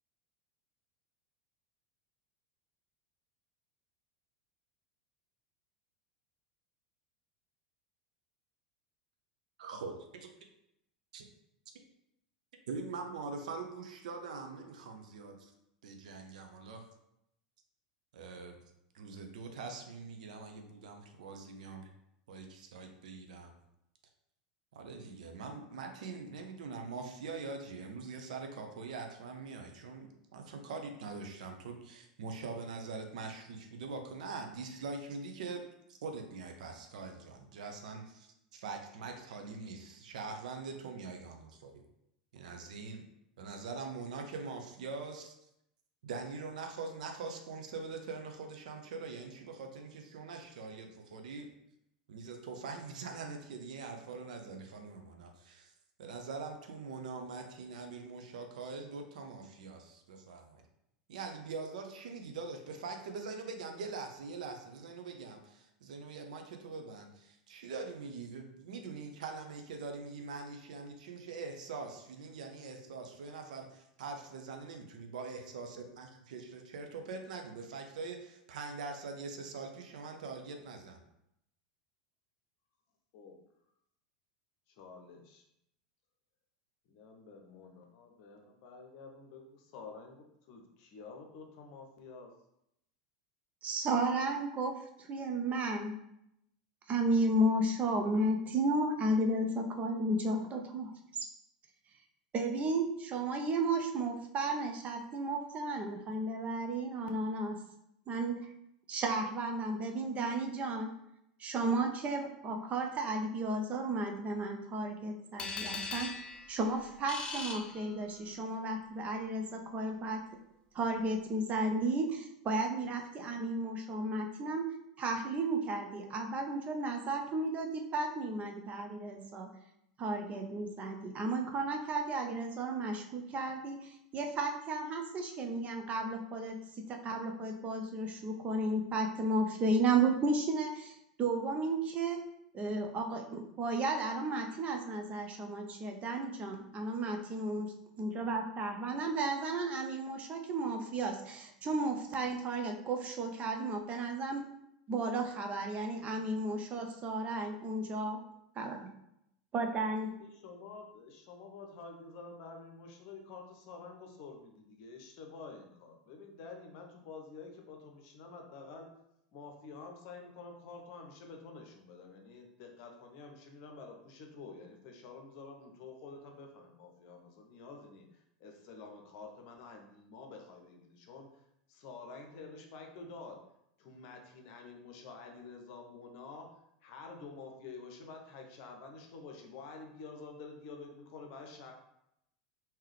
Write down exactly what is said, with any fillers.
خب ببین من معارفه رو گوش دادم، نمیخوام زیاد بجنگم. حالا روز دو تصمیم میگیرم اگه بودم تو بازی بیام با یکی سایت بگیرم. آره دیگه من متین نمیدونم مافیا یاجی امروز یه سر کاپویی حتما میای، چون اصلا کاری نداشتم تو مشابه نظرت مشکوک بوده با نه دیسلایک میدی که خودت میای پس کار جان جا اصلا فکت مکت حالیم نیست، شهروند تو میای گامت خوریم. این از این به نظرم مونا که مافیاست. دنی رو نخواست نخواست کنسه بده ترن خودش هم. چرا؟ یعنی چی؟ به خاطر اینکه شونش تارگت بخوری میز تفنگ میزننت که دیگه حرفا رو نزنی خانم مونا. به نظرم تو مونا متین امیر مشاکایل دو تا مافیاست. بفرمایید. این علی بیازار چی میگی داداش؟ به فکت بذار اینو بگم یه لحظه یه لحظه بذار اینو بگم بذار اینو بگم مایک تو ببند. چی داری میگی؟ میدونی این کلمه ای که داری میگی معنیش یعنی چی میشه؟ احساس. فیلینگ یعنی احساس. تو یه نفر حرف بزنه نمیتونی با احساس مشکوکش چرت و پرت نگو. به فکتای پنج درصد یه سه سال پیش من تارگت نزن. خب چالش میدم به مونا. به برگردون بگو سارنگ گفت تو کیا دوتا مافیاست. سارنگ گفت توی من امیر ماشا متین و علیرضا کاهل اینجا دوتا مافیاست. ببین شما یه ماش مفبر نشستی مفت منو میخواین ببرین آناناس. من شهروندم. ببین دنی جان شما که با کارت علی بیازار اومدی به من تارگت زدی، اصلا شما فکت مافیایی داشتی. شما وقتی به علیرضا کاهل باید تارگت میزدی باید میرفتی امیر ماشا و متینم تحلیل میکردی. اول اونجا نظر تو میدادی بعد میومدی به علیرضا تارگت میزدی، اما کار نکردی. علیرضا رو مشکوک کردی. یه فکتی هم هستش که میگن قبل خودت سیت قبل خودت بازی رو شروع کنی، این فکت مافیایی اینم رود میشینه. دوم این که آقا باید الان متین از نظر شما چیه دنی جان؟ الان متین اونجا بر شهروندم. به نظر من امیر موشا که مافیاست چون مفترین تارگت گفت شو کردی ما. به نظرم بالا خبر یعنی امیر موشا سارنگ اونجا خبر با دنی. شما شما با تارگت زدن به امیر مشا داری کارت سارنگ رو سر میدی دیگه. اشتباه این کار. ببین دنی من تو بازیایی که با تو میشینم حداقل مافیا هم سعی میکنم کارتو همیشه به تو نشون بدم، یعنی دقت کنی همیشه میرم برای پوش تو، یعنی فشار رو میذارم رو تو، خودت هم بفهمی مافیا هم. مثلا نیازی نی استلام کارت منو از نیما بخوای بگیری، چون سارنگ ترنش فکتو داد تو متین امیر مشا علیرضا مونا هر دو مافیایی باشه بعد تک شهروندش تو باشی. با علی بیازار داره دیالوگ میکنه بعد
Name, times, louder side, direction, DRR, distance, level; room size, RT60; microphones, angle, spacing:
voice 1, 9.6-10.3 11.1-11.2 12.7-15.5 15.8-16.8 18.1-18.6 18.9-21.9 22.3-23.5 24.7-35.6 35.9-41.8 42.3-43.0 43.4-45.3 46.0-51.5 52.1-55.7 56.0-60.6 61.1-81.0, right 4 dB, 70° right, 4 dB, 0.6 m, -43 dB
voice 2, 84.8-85.4 86.9-92.3 160.2-168.9 169.3-178.1 178.4-181.3 181.7-183.4 183.8-186.5 186.8-191.7, left 4 dB, 55° left, 3 dB, 0.7 m, -49 dB
voice 3, 93.6-96.0 96.9-100.9 102.3-107.6 108.1-108.4 108.9-110.9 111.4-116.1 116.5-120.2 120.7-124.7 125.0-129.5 130.0-142.2 142.5-147.7 148.0-154.4 154.9-158.2 158.6-158.9 159.5-160.1, right 2 dB, 35° right, 3 dB, 0.6 m, -33 dB
sound 1, 115.4-118.4, left 4 dB, 25° left, 0.5 m, -41 dB
3.6 x 2.8 x 3.2 m, 0.79 s
hypercardioid pair, 85°, 4 cm